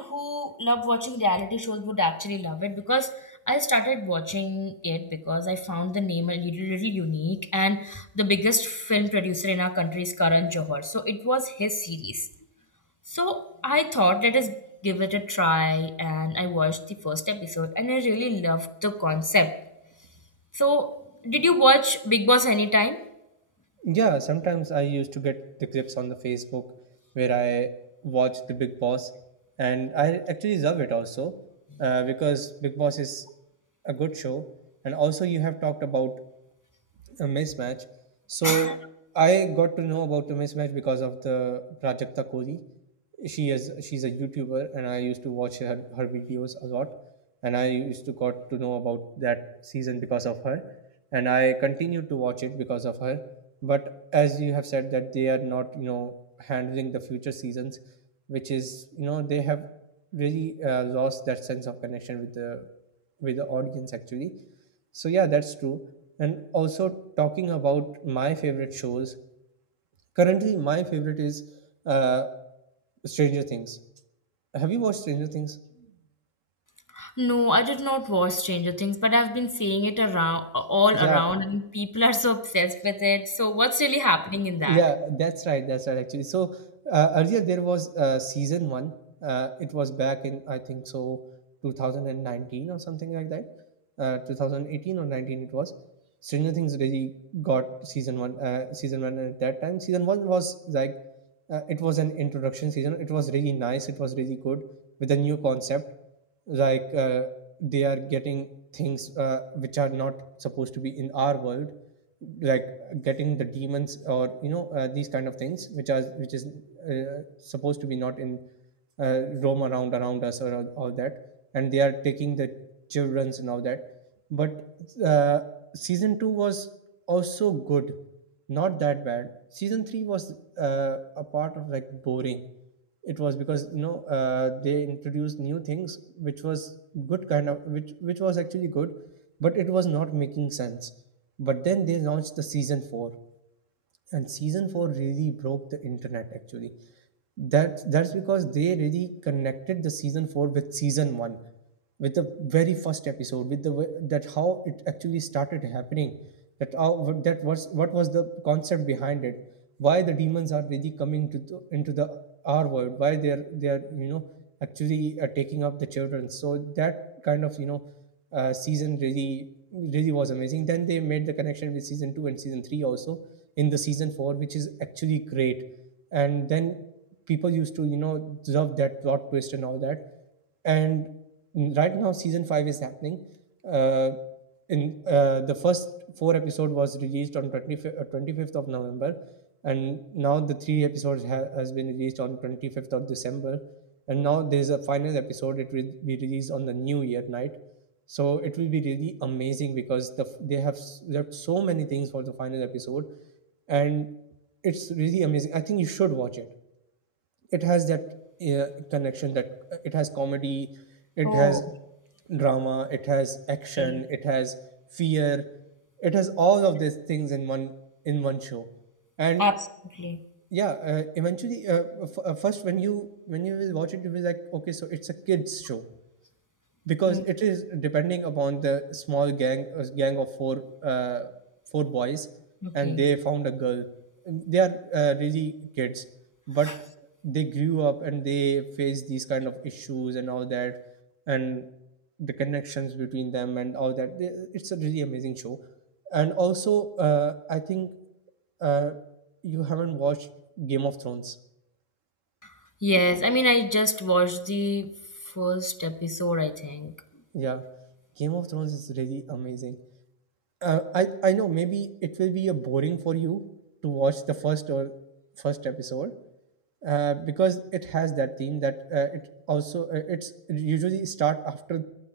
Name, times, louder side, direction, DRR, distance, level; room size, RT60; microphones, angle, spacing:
voice 1, 0.0-12.2 13.1-14.6 14.8-19.5 20.5-20.9 21.2-23.0 38.4-38.7 76.9-84.8 211.2-211.6 213.8-214.0 219.4-219.5 220.0-220.2 227.1-227.2 232.6-233.0 252.8-254.9 255.4-256.9, left 1 dB, 20° left, 8 dB, 0.7 m, -24 dB
voice 2, 23.8-26.6 27.1-27.7 28.0-29.1 29.6-31.3 31.8-33.3 33.8-34.4 34.8-36.1 37.2-37.8 38.3-38.7 39.1-42.6 43.2-46.9 47.4-49.4 49.6-50.6 51.1-53.2 53.6-53.8 54.1-56.1 56.4-57.8 58.3-59.6 60.1-62.6 63.2-64.3 64.9-65.8 66.2-69.1 70.2-71.4 71.8-72.3 73.0-73.8 74.5-75.6 81.0-81.3 84.6-86.5 86.8-88.9 89.2-91.2 91.6-93.4 94.0-95.7 96.2-100.9 101.5-104.6 105.0-105.8 106.5-107.3 107.6-108.5 108.7-110.1 110.4-111.7 112.2-118.4 119.0-121.1 121.5-122.5 122.9-123.8 124.3-124.5 125.0-125.4 125.7-126.7 127.1-127.9 128.5-132.4 133.0-138.9 139.4-140.9 141.4-143.1 144.1-146.7 147.4-151.4 152.0-156.1 156.7-159.4 159.8-162.2 162.4-164.2 164.8-166.9 167.2-167.8 168.3-169.4 169.7-173.2 173.6-175.6 176.1-176.8 177.3-180.0 180.6-181.1 181.5-183.2 183.6-184.2 184.7-185.8 186.2-189.2 189.6-193.6 194.1-197.5 198.1-203.0 203.7-204.1 204.6-206.5 207.5-208.0 208.4-209.4 209.7-210.7 211.2-211.6 212.3-214.5 214.9-215.4 216.0-217.7 218.0-218.7 219.2-219.4 220.5-225.8 226.9-231.3 231.7-232.3 232.7-233.9 234.2-236.0 236.5-236.7 237.2-240.8 241.3-241.6 242.2-245.6 246.1-247.9 248.6-248.9 249.4-250.2 250.6-251.3 257.3-257.6 258.2-259.8 260.6-263.4 263.8-264.9 265.4-266.1 266.8-269.2 269.5-271.8, right 7 dB, 85° right, 10 dB, 1.4 m, -27 dB
21.5 x 11.5 x 5.7 m, 0.87 s
omnidirectional pair, 1.3 m